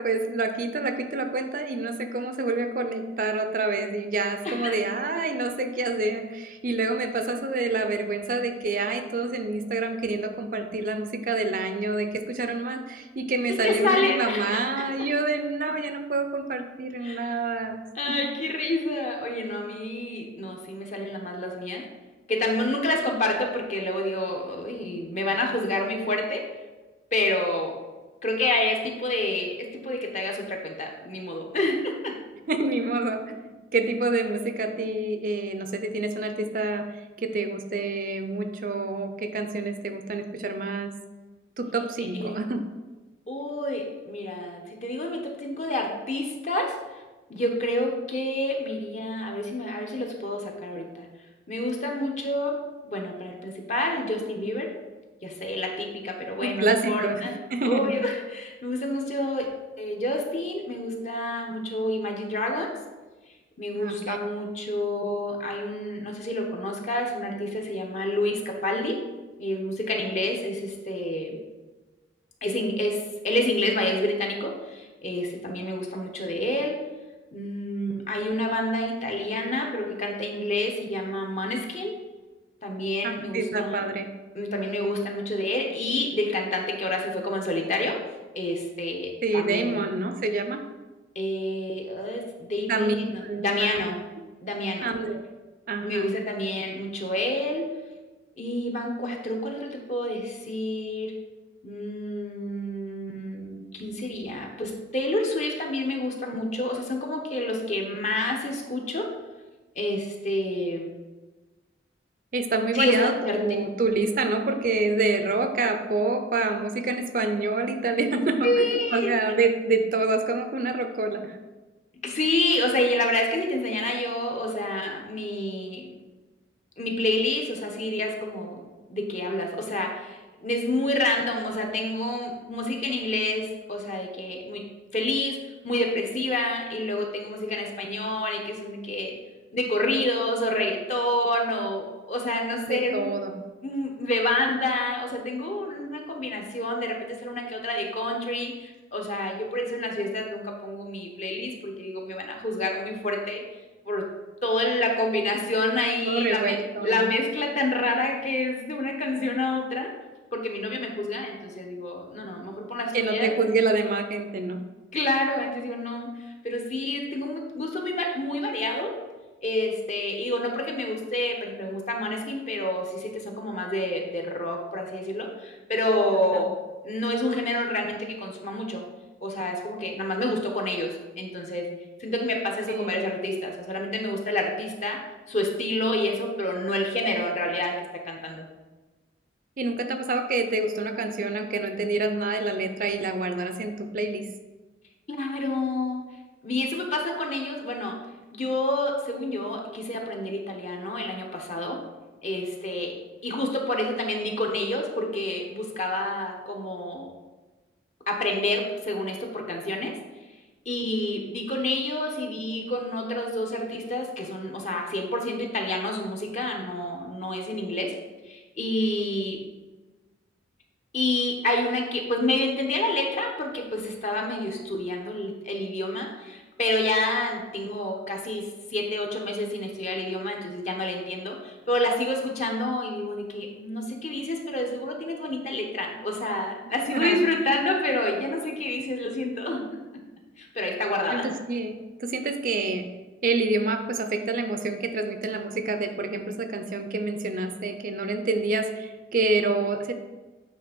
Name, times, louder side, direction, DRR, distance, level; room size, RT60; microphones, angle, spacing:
voice 1, 0.0-17.8 32.5-36.8 37.2-40.9 41.6-42.6 56.4-57.2 57.5-57.9 63.7-64.2 83.0-84.1 89.2-90.6 92.7-92.9 93.2-93.9 94.8-95.2 95.7-96.1 112.3-121.4 142.7-143.3 156.0-157.1 162.9-164.6 176.1-176.4 182.7-183.0 189.6-194.3 236.9-237.2 241.1-242.8 243.2-249.9, right 3 dB, 50° right, 8 dB, 0.5 m, -27 dB
voice 2, 4.4-4.8 13.5-15.1 17.0-17.4 18.0-21.8 22.3-26.5 27.1-27.8 28.2-32.2 42.1-42.4 43.3-47.0 47.3-51.1 51.5-54.7 55.2-57.3 57.6-59.5 59.8-62.7 63.6-69.0 69.4-71.4 72.4-76.8 77.3-81.9 82.6-83.8 84.3-88.0 88.3-89.8 91.1-94.0 94.4-94.9 95.8-97.7 98.4-101.1 101.6-109.1 109.7-110.9 112.7-113.4 118.4-119.1 122.0-125.9 126.8-134.6 134.9-135.4 135.6-139.1 139.5-143.1 143.6-153.4 153.8-154.1 154.4-159.9 160.3-163.3 164.9-169.0 169.4-176.5 176.8-178.8 179.2-181.7 182.0-185.0 185.3-188.5 195.1-196.0 196.4-198.0 198.3-201.8 202.2-203.0 203.2-207.1 208.1-210.0 210.6-217.9 218.2-219.4 220.9-239.6 240.4-241.3, left 1 dB, 40° left, 2 dB, 1.1 m, -28 dB
8.7 x 3.4 x 5.2 m, 1.2 s
head